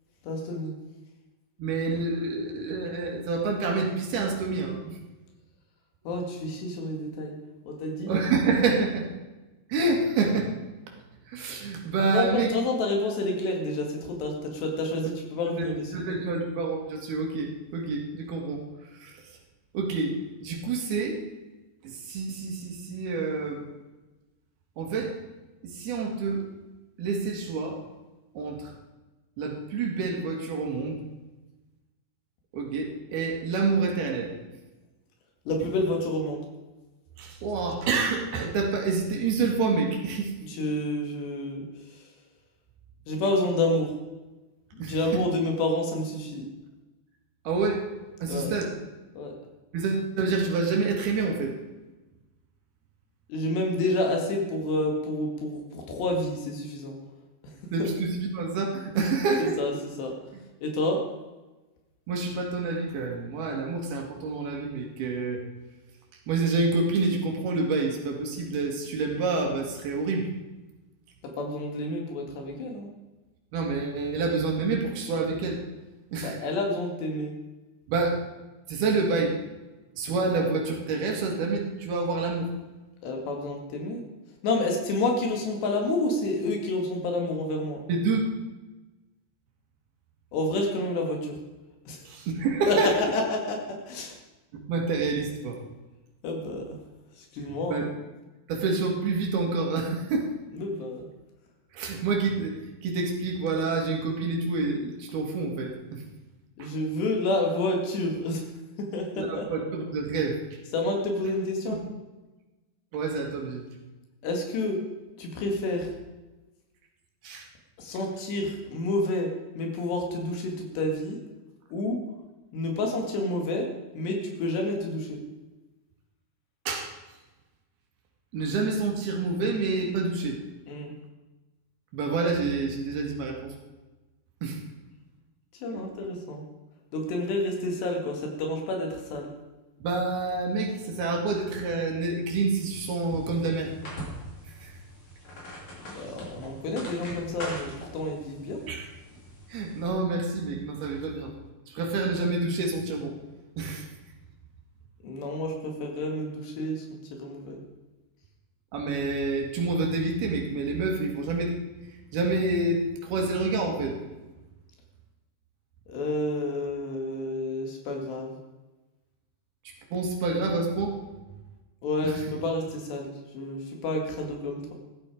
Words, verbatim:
Parastomie. Mais euh, ça va pas me permettre de pisser un stomie. Hein. Oh, tu fais chier sur les détails. On t'a dit. Bah, mais... Attends, ta réponse elle est claire déjà, c'est trop, t'as, t'as, t'as choisi, tu peux pas revenir dessus. Tu peux pas revenir dessus, ok, ok, j'ai compris. Ok, du coup c'est, si, si, si, si, euh... en fait, si on te laissait le choix entre la plus belle voiture au monde, ok, et l'amour éternel. La plus belle voiture au monde. Wow. T'as pas hésité une seule fois, mec. Je... je... J'ai pas besoin d'amour. J'ai l'amour de mes parents, ça me suffit. Ah ouais? À ce ouais. stade? Ouais. Mais ça veut dire que tu vas jamais être aimé en fait. J'ai même déjà assez pour, pour, pour, pour trois vies, c'est suffisant. Mais tu te suffis pas ça? C'est ça, c'est ça. Et toi? Moi je suis pas de ton avis quand même. Moi l'amour c'est important dans la vie, mais que... Moi j'ai déjà une copine et tu comprends le bail, c'est pas possible. Si tu l'aimes pas, bah, ce serait horrible. T'as pas besoin de l'aimer pour être avec elle, hein? Non, mais elle a besoin de m'aimer pour que je sois avec elle. Bah, elle a besoin de t'aimer. Bah, c'est ça le bail. Soit la voiture tes rêves, soit tu vas avoir l'amour. Elle a pas besoin de t'aimer. Non, mais est-ce que c'est moi qui ressens pas l'amour ou c'est eux qui ressentent pas l'amour envers moi? Les deux. En vrai, je connais la voiture. Matérialiste, pas. Ah bah, excuse-moi. Bah, t'as fait le choix plus vite encore. Hein. Bah. Moi qui, qui t'explique, voilà, j'ai une copine et tout, et tu t'en fous en fait. Je veux la voiture. La voiture de rêve. C'est à moi de te poser une question. Ouais, c'est à toi. Est-ce que tu préfères sentir mauvais mais pouvoir te doucher toute ta vie, ou ne pas sentir mauvais mais tu peux jamais te doucher? Ne jamais sentir mauvais mais pas doucher. Bah voilà, j'ai, j'ai déjà dit ma réponse. Tiens, intéressant. Donc t'aimerais rester sale quoi, ça te dérange pas d'être sale? Bah mec, ça sert à quoi d'être euh, clean si tu sens comme de la merde? euh, On connaît des gens comme ça, mais pourtant ils vivent bien. Non merci mec, non ça va pas bien. Je préfère ne jamais doucher et sentir bon. Non, moi je préférerais me doucher et sentir mauvais. Ah mais tout le monde va t'éviter mec, mais les meufs ils vont jamais... Jamais croiser le regard en fait. Euh. C'est pas grave. Tu penses que c'est pas grave à ce point? Ouais, je peux pas rester sale. Je, je suis pas un crado comme toi.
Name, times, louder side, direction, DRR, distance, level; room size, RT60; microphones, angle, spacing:
voice 1, 0.2-0.7 6.1-7.3 7.7-8.1 12.1-15.8 35.5-36.4 40.5-41.6 43.1-43.9 44.7-46.5 48.3-48.5 49.2-49.3 53.3-56.9 57.8-57.9 59.4-60.1 60.6-61.0 71.4-72.9 76.2-77.3 83.0-84.0 84.4-87.8 90.3-91.4 91.9-92.0 92.7-94.1 96.2-96.8 97.3-97.9 100.5-101.1 106.6-108.4 108.8-109.5 110.7-111.8 114.2-114.8 115.2-115.9 117.8-119.3 119.6-121.2 121.7-122.0 122.5-123.7 123.9-125.2 130.7-130.9 135.6-136.4 136.9-139.3 145.8-148.6 155.0-156.9 157.2-157.6 165.9-168.4 171.8-174.7, left 2 dB, 85° left, 2 dB, 4.4 m, -29 dB
voice 2, 1.6-4.9 6.0-6.2 8.1-9.1 9.7-10.6 11.3-12.5 15.6-18.6 18.9-19.2 19.7-21.2 21.8-23.6 24.8-25.1 25.6-26.4 27.0-27.8 28.4-28.7 29.4-31.0 32.5-34.3 37.2-40.3 44.8-45.3 47.5-47.9 48.2-48.7 49.7-51.5 57.7-59.6 62.1-65.4 66.3-70.3 73.5-75.6 76.1-76.4 77.9-78.2 78.7-79.4 80.0-82.5 87.9-88.3 92.1-92.9 94.5-95.6 97.7-97.9 98.5-100.3 101.7-106.0 106.6-106.7 109.2-110.6 111.7-111.8 112.9-113.6 117.2-117.5 126.7-126.9 128.3-130.4 131.9-133.5 134.4-134.6 135.7-135.8 139.8-143.7 144.6-144.8 148.7-148.9 149.5-151.3 151.7-153.1 153.6-153.9 158.7-161.5 162.1-164.0 169.9-171.0 172.0-172.3, right 3 dB, 70° right, 2 dB, 3.8 m, -28 dB
sound 1, 142.7-149.9, equal, 45° left, 3.8 m, -42 dB
15.5 x 12.5 x 4.9 m, 1.1 s
omnidirectional pair, 4.7 m